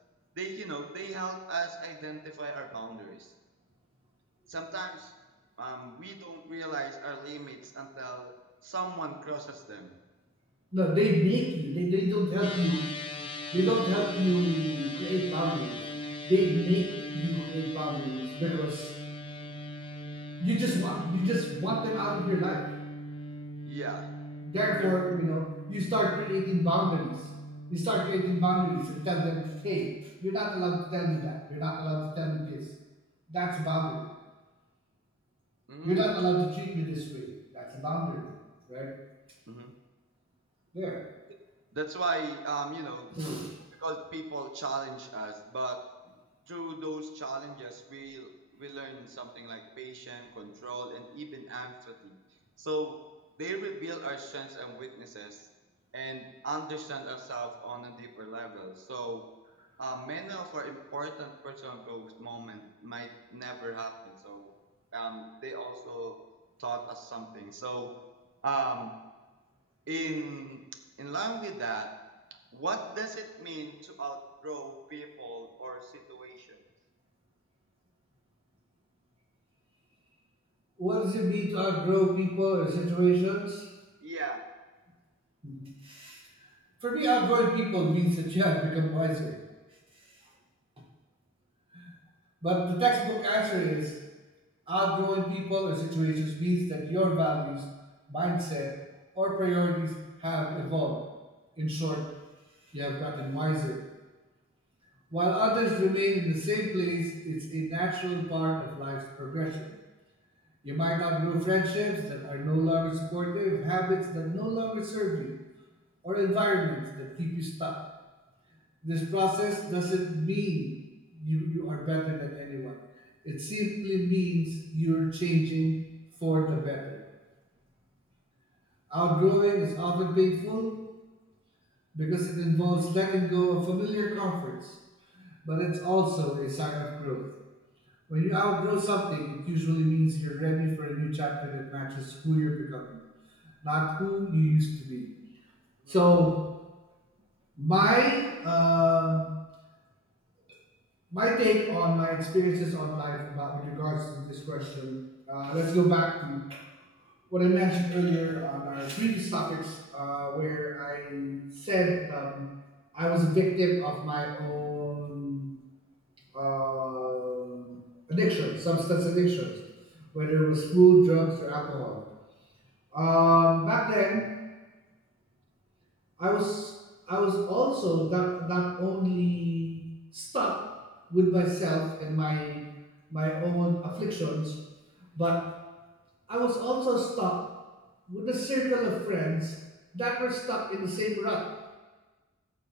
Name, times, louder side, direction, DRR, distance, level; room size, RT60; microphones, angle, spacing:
voice 1, 0.4-3.3 4.5-5.1 5.6-8.3 8.6-9.9 13.6-13.8 23.7-24.1 24.8-24.9 35.7-36.0 39.5-39.7 41.7-43.1 43.8-45.8 46.5-52.1 52.6-53.0 53.4-55.5 55.9-59.2 59.8-64.5 64.9-66.2 66.6-67.9 68.4-68.9 69.9-70.6 71.0-71.9 72.5-76.6 84.0-84.4 145.8-146.0, right 3 dB, 65° right, 6 dB, 1.2 m, -37 dB
voice 2, 10.7-13.0 13.5-15.8 16.3-18.9 20.4-22.7 24.4-27.3 27.7-29.9 30.2-32.7 33.3-34.1 35.8-38.3 38.7-38.9 40.7-41.1 43.1-43.5 80.8-83.7 85.4-86.2 86.8-89.4 91.7-91.9 92.4-94.0 94.7-97.7 98.1-98.8 99.2-99.9 100.2-101.0 101.6-102.1 102.7-103.8 105.1-109.7 110.6-115.4 116.0-117.8 118.8-120.8 121.1-122.8 123.2-125.7 126.2-127.0 128.9-130.8 131.9-134.8 135.2-137.2 138.1-143.0 143.6-145.1 145.9-146.4 147.6-149.3 151.1-155.0 155.3-156.6 157.3-162.5 162.9-165.6 166.3-167.8 168.1-169.6 170.0-172.0 172.9-174.4 176.2-176.7 177.1-179.8 180.1-180.7 181.1-182.6 183.1-184.6 185.2-185.5 186.3-187.5 188.1-189.6 189.9-191.5, equal, 25° right, -1 dB, 1.8 m, -28 dB
sound 1, 12.4-29.9, left 1 dB, 25° left, 0.8 m, -40 dB
16.5 x 6.6 x 4.5 m, 1.2 s
head